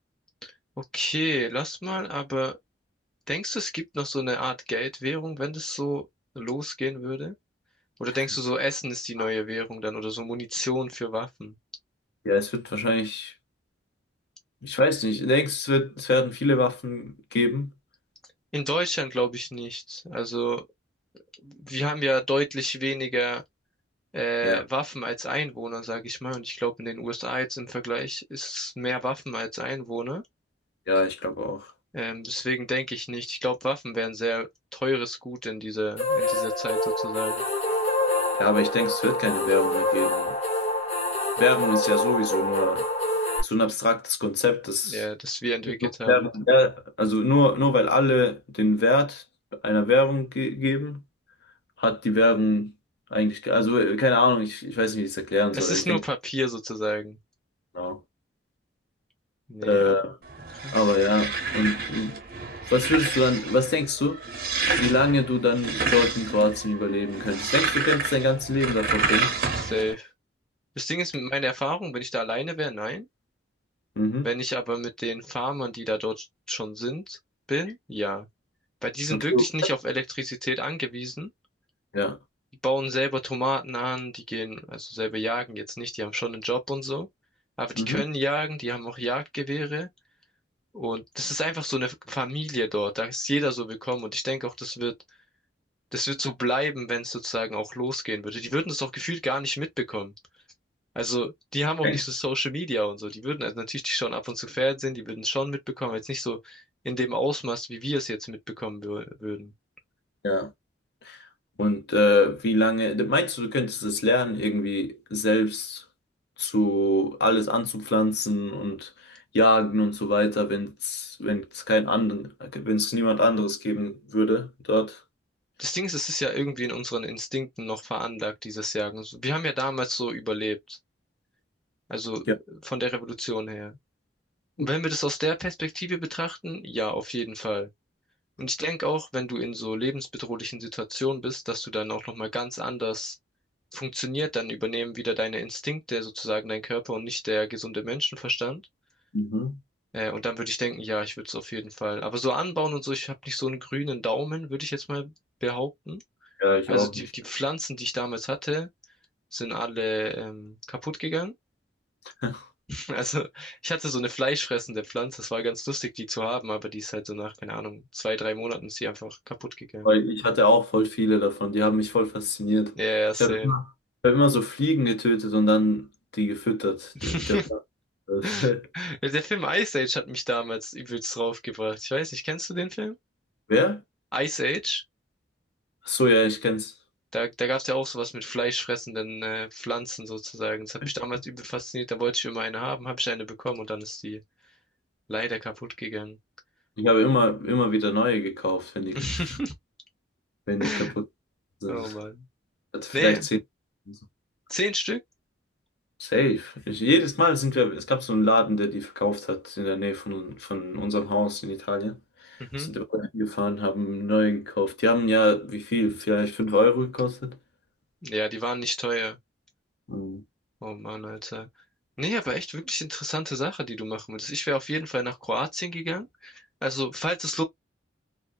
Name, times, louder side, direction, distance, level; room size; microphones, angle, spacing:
voice 1, 0.4-2.6 3.3-6.1 6.3-7.3 8.0-11.6 18.5-20.6 21.4-23.4 24.1-30.2 31.9-37.5 44.9-46.2 55.5-57.2 59.5-60.0 60.5-60.9 69.5-70.1 70.8-73.1 74.2-77.2 77.5-78.3 78.8-81.3 82.6-87.1 87.6-89.9 90.7-94.9 95.9-100.1 100.9-109.5 125.6-130.8 131.9-132.3 132.6-133.7 134.6-137.7 138.4-143.2 143.7-148.6 149.9-155.1 155.4-156.0 156.7-158.7 159.3-161.3 162.7-169.9 172.8-173.5 177.0-177.5 178.2-183.0 184.1-184.8 187.1-194.2 195.1-196.2 198.9-199.5 200.6-200.9 201.7-202.3 202.9-203.3 204.5-205.0 212.5-212.7 218.0-219.2 220.6-221.5 222.0-227.4, equal, 5° left, 0.6 m, -30 dB
voice 2, 12.2-13.3 14.6-17.7 24.4-24.6 30.9-31.7 38.3-40.3 41.4-42.8 43.4-45.0 46.1-49.2 49.6-51.0 51.8-52.7 53.1-56.0 57.7-58.0 59.6-60.2 60.7-62.2 62.7-64.2 64.8-69.3 74.0-74.3 79.1-79.4 81.9-82.2 87.8-88.0 101.8-102.0 110.2-110.5 111.1-111.2 111.6-115.8 116.4-118.9 119.3-125.0 132.3-132.4 134.6-134.7 149.1-149.6 156.4-157.0 162.2-162.4 169.8-172.8 173.2-173.6 174.0-175.9 176.2-177.6 178.1-178.6 183.5-183.8 185.9-186.7 196.8-199.0 200.5-201.0 201.6-201.9 202.7-203.4 203.9-204.0 206.0-212.0 212.6-217.4 219.9-220.2, left 1 dB, 65° left, 0.7 m, -24 dB
sound 1, 36.0-43.4, left 1 dB, 35° left, 0.9 m, -26 dB
sound 2, 60.3-69.9, right 4 dB, 55° right, 0.8 m, -29 dB
2.5 x 2.2 x 2.2 m
head